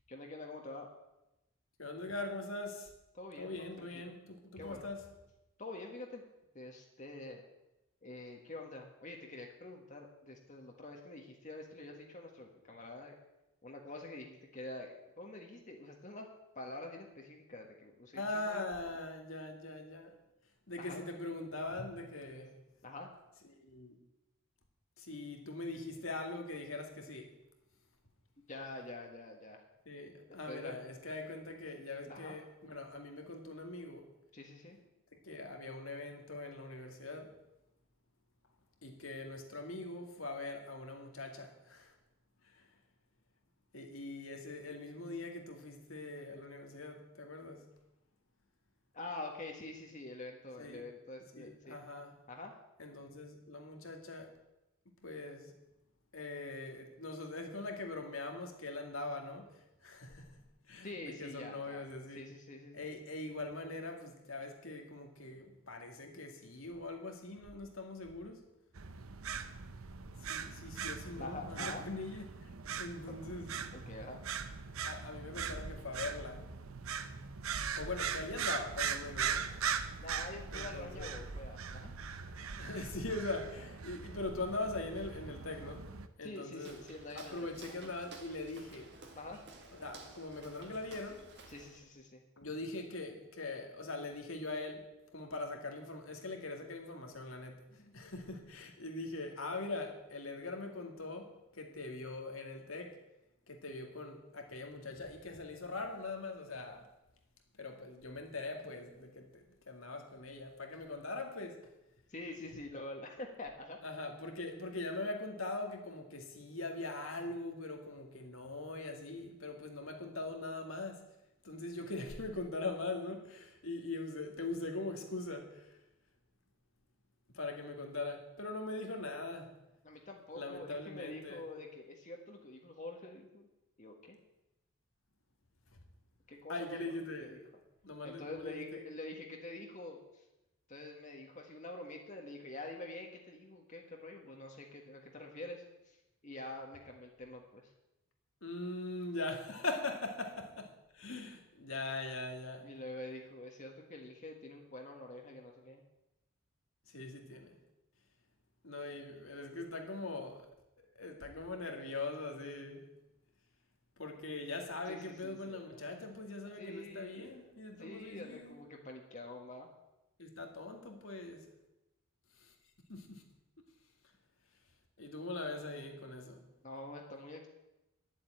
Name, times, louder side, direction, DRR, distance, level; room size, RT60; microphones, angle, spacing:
voice 1, 0.1-0.9 3.1-4.1 4.6-4.9 5.6-6.2 6.5-7.4 8.0-13.1 13.6-16.3 16.5-18.6 20.8-21.0 22.8-23.1 28.5-29.6 30.4-30.7 32.0-32.4 34.3-34.8 48.9-51.8 52.3-52.5 60.8-61.9 62.1-62.9 71.1-71.8 73.1-73.2 73.7-74.2 80.0-81.9 86.2-87.8 89.1-89.4 91.5-92.2 112.1-113.8 129.8-133.5 133.8-134.2 136.3-137.0 137.2-137.4 138.0-140.2 140.7-146.0 146.2-147.7 152.6-155.8 164.9-165.8 166.6-167.4 167.7-169.7 176.6-177.5, left 2 dB, 35° left, 2 dB, 1.5 m, -47 dB
voice 2, 1.8-2.9 3.4-5.1 18.1-20.1 20.7-22.6 23.5-24.0 25.0-27.3 29.9-34.1 35.2-37.3 38.8-42.0 42.4-42.7 43.7-47.7 50.6-50.8 51.4-52.2 52.8-54.3 55.0-55.5 56.1-60.4 60.7-62.3 62.7-68.4 70.2-72.4 72.8-73.5 74.8-76.4 77.8-79.5 80.5-81.1 82.6-85.9 86.2-86.8 87.1-89.0 89.7-91.3 92.4-94.9 95.1-103.0 103.5-106.9 107.6-111.7 113.8-121.0 121.4-125.8 127.3-129.5 130.3-131.4 136.5-137.4 137.8-138.8 148.4-152.7 156.9-157.5 158.6-160.5 160.8-162.9 164.0-168.6 170.2-171.5 172.3-172.5 172.9-173.2 175.0-176.5, left 2 dB, 80° left, 3 dB, 2.2 m, -42 dB
sound 1, 68.7-86.1, right 6 dB, 85° right, 0.8 m, -40 dB
Walk footsteps, 86.5-91.8, right 3 dB, 55° right, 1.9 m, -54 dB
10.5 x 7.7 x 9.0 m, 0.92 s
head